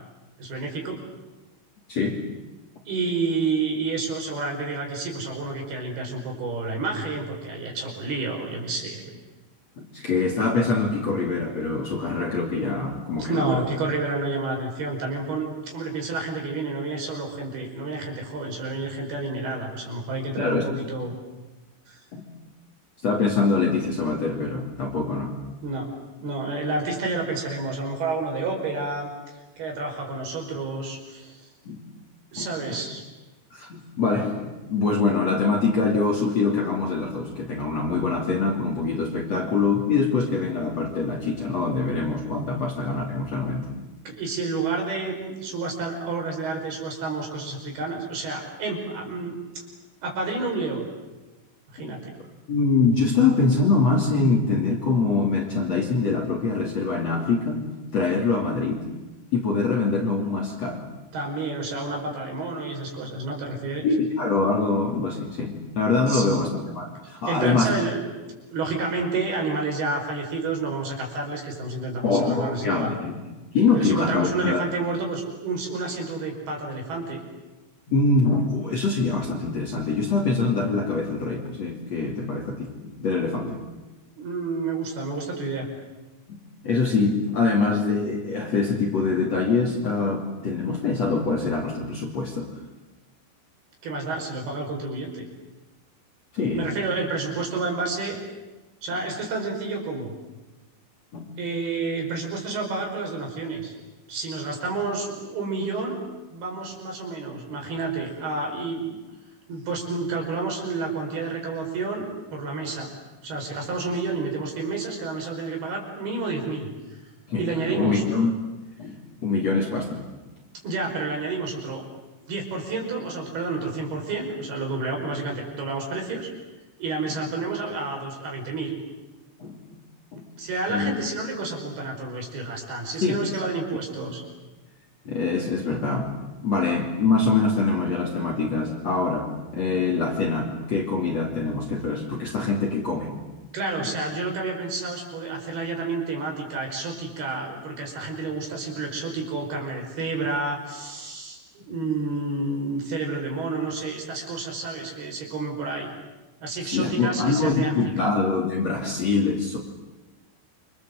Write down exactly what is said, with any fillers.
es benéfico. Sí. Y, y eso seguramente diga que sí, pues alguno que quiera limpiarse un poco la imagen porque haya hecho algún lío, yo qué sé. Es que estaba pensando en Kiko Rivera, pero su carrera creo que ya... Como que no, no, Kiko Rivera no llama la atención. También pon... Hombre, piensa la gente que viene, no viene solo gente, no viene gente joven, solo viene gente adinerada. O sea, a lo mejor hay que traer claro, un poquito... Estaba pensando en Leticia Sabater, pero tampoco, ¿no? No, no, el artista ya lo pensaremos. A lo mejor alguno de ópera, que haya trabajado con nosotros, ¿sabes? Vale. Pues bueno, la temática yo sugiero que hagamos de las dos, que tengan una muy buena cena con un poquito de espectáculo y después que venga la parte de la chicha, ¿no? Donde veremos cuánta pasta ganaremos realmente. ¿Y si en lugar de subastar obras de arte subastamos cosas africanas? O sea, eh, apadrina un león, imagínate. Yo estaba pensando más en tener como merchandising de la propia reserva en África, traerlo a Madrid y poder revenderlo aún más caro. También, o sea, una pata de mono y esas cosas, ¿no te refieres? Sí, claro, algo así, sí. La verdad no lo veo bastante mal. Ah, además, lógicamente, animales ya fallecidos no vamos a cazarles, que estamos intentando oh, salvar la reserva. Pero si encontramos un elefante muerto, pues un, un asiento de pata de elefante. Mm, eso sería bastante interesante. Yo estaba pensando en darle la cabeza al rey, no sé qué te parece a ti, del elefante. Mm, me gusta, me gusta tu idea. Eso sí, además de hacer ese tipo de detalles, uh, ¿tenemos pensado cuál será nuestro presupuesto? ¿Qué más da? Se lo paga el contribuyente. Sí. Me refiero, el presupuesto va en base... O sea, esto es tan sencillo como... Eh, el presupuesto se va a pagar con las donaciones. Si nos gastamos un millón, vamos más o menos, imagínate, a, y pues calculamos la cuantía de recaudación por la mesa. O sea, si gastamos un millón y metemos cien mesas, cada mesa tendría que pagar mínimo diez mil. Y le añadimos... Un millón, un millón es pasta. Ya, pero le añadimos otro diez por ciento, o sea, perdón, otro cien por ciento, o sea, lo doblamos, básicamente doblamos precios, y la mesa la ponemos a, a, a veinte mil. O sea, la gente, si no ricos apuntan a todo esto y gastan, si es que no les evaden impuestos. Es, es verdad. Vale, más o menos tenemos ya las temáticas. Ahora, eh, la cena, ¿qué comida tenemos que hacer? Porque esta gente que come. Claro, o sea, yo lo que había pensado es poder hacerla ya también temática, exótica, porque a esta gente le gusta siempre lo exótico, carne de cebra, mmm, cerebro de mono, no sé, estas cosas, ¿sabes?, que se comen por ahí. Así exóticas que se hacen en África. De Brasil, eso.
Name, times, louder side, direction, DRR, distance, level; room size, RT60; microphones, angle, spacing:
voice 1, 0.4-1.0 2.9-9.2 13.2-21.1 21.9-22.0 25.6-25.9 26.2-31.5 32.3-33.0 44.0-49.6 50.0-50.9 51.7-52.1 61.1-63.9 66.1-66.4 67.2-72.9 73.7-77.2 83.3-83.4 84.2-85.7 93.8-95.2 96.5-98.2 98.8-100.1 101.4-103.7 104.1-106.0 106.3-109.0 109.5-112.9 113.2-117.0 117.4-118.0 120.6-121.8 122.3-126.3 126.8-128.7 130.4-134.2 143.5-155.9 156.4-158.1, right 3 dB, 55° right, 1 dB, 6.7 m, -30 dB
voice 2, 1.9-2.2 9.8-13.6 20.4-20.6 22.1-22.2 23.0-25.3 31.6-31.8 32.4-32.8 33.5-43.7 51.8-51.9 52.5-57.6 57.9-58.8 59.3-60.8 63.8-67.7 72.0-73.1 73.5-74.6 77.9-83.6 86.6-92.5 96.3-96.7 101.1-101.3 117.3-118.3 118.8-120.2 127.1-127.2 129.4-129.6 130.1-130.2 130.7-130.9 133.0-133.3 135.0-136.1 136.4-143.2 143.8-143.9 156.6-159.6, left 4 dB, 40° left, 0 dB, 3.4 m, -24 dB
28.5 x 26.0 x 7.9 m, 1.1 s
omnidirectional pair, 5.6 m